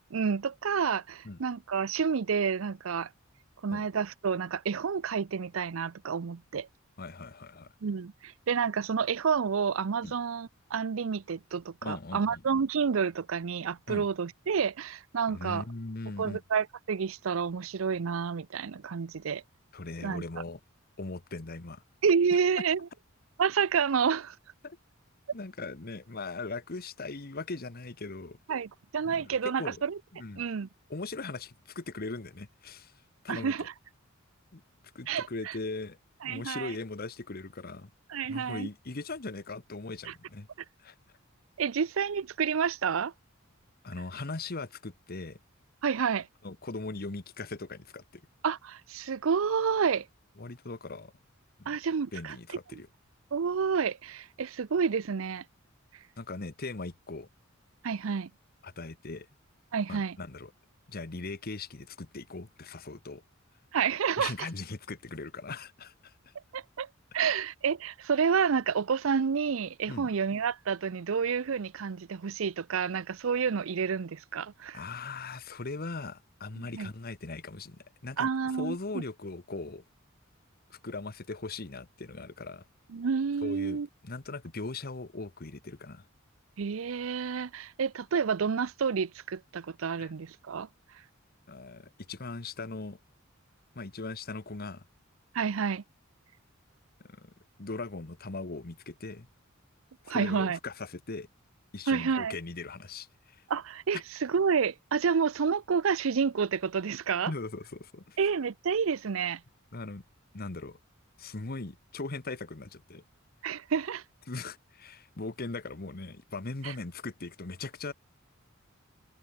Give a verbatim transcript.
うん、とか、うん。なんか趣味で、なんか、このはい。間ふとなんか絵本書いてみたいなとか思って。はいはいはいはい。うん。で、なんかその絵本を うん。Amazon Unlimited とか うんうん Amazon Kindle とかにアップうん。ロードして、なうん。んかお小遣ん。い稼ぎしたら面白いなみたいな感じで。それ、なんか、俺も思ってんだ、今。ええー、まさかの。なんかね、まあ、楽したいわけじゃないけど、はい、じゃなまあ、いけど、なんか結構、それで、うん、うん。面白い話作ってくれるんだよね。頼むと。作ってくれて、はい面白い絵はい。も出してくれるから、はいはい。もうい、いけちゃうんじゃねえかって思えちゃうんだよね。え、実際に作りました？あの、話は作って、はいはい。あの子供に読み聞かせとかに使ってる。あ、すごーい。割とだから、うん、あ、でも使便利にってす使ってるよ。ごい。え、すごいですね。なんかね、テーマいっこはいはい。与えて、まあ、はいはい。なんだろう。じゃあリレー形式で作っていこうって誘うと、はい。いい感じに作ってくれるから。え、それはなんかお子さんに絵うん。本読み終わった後にどういうふうに感じてほしいとか、なんかそういうの入れるんですか？ああ、それはあんまり考はい。えてないかもしれない。なんあか想像ー、力をこう、膨らませてほしいなっていうのがあるから、うそういう、ーん。なんとなく描写を多く入れてるかな。えー、え、例えばどんなストーリー作ったことあるんですか？あー一番下の、まあ一番下の子が、はいはい。ドラゴンの卵を見つけて、それをはいはい。孵化させて、一緒に冒はいはい。険に出る話。あ、え、すごい。あ、じゃあもうその子が主人公ってことですか？そうそうそうそう。えー、めっちゃいいですね。だから、なんだろう。すごい長編対策になっちゃって。冒険だからもうね、場面場面作っていくとめちゃくちゃ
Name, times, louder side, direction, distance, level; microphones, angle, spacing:
voice 1, 0.1-3.1 3.6-6.7 7.8-15.6 16.2-19.4 20.0-20.2 22.0-22.8 23.4-24.4 28.5-30.0 30.4-30.7 33.3-33.7 35.1-35.5 36.2-36.7 38.1-38.7 40.1-40.2 41.6-43.1 45.8-46.3 48.4-50.1 51.7-52.4 53.3-55.4 57.8-58.3 59.7-60.2 63.7-64.5 66.5-66.9 67.1-74.8 76.7-76.9 78.2-78.8 82.9-83.9 86.6-90.7 95.3-95.8 100.1-100.6 101.9-102.4 103.5-107.3 108.2-109.4 113.4-114.0 116.6-116.7, right 6 dB, 70° right, 0.5 m, -29 dB
voice 2, 7.0-7.7 10.0-10.1 11.8-12.4 13.9-14.1 15.3-16.4 19.7-20.6 21.0-21.8 24.6-24.8 25.3-28.4 29.0-29.8 30.1-30.4 30.9-32.9 33.2-33.7 34.5-34.6 34.9-36.0 36.2-37.9 38.3-40.5 40.8-40.9 43.8-45.4 46.4-48.2 50.4-51.1 51.6-51.8 52.1-52.9 56.2-57.3 58.6-59.3 59.9-60.5 60.9-63.2 64.2-66.3 69.9-70.1 74.7-79.8 80.7-82.7 83.4-86.0 90.0-90.1 91.5-93.0 93.7-94.8 97.0-97.3 97.6-99.3 100.0-101.3 101.7-103.4 107.3-108.2 109.7-110.0 110.3-110.8 111.2-113.0 114.3-117.9, left 3 dB, 50° left, 1.2 m, -39 dB
head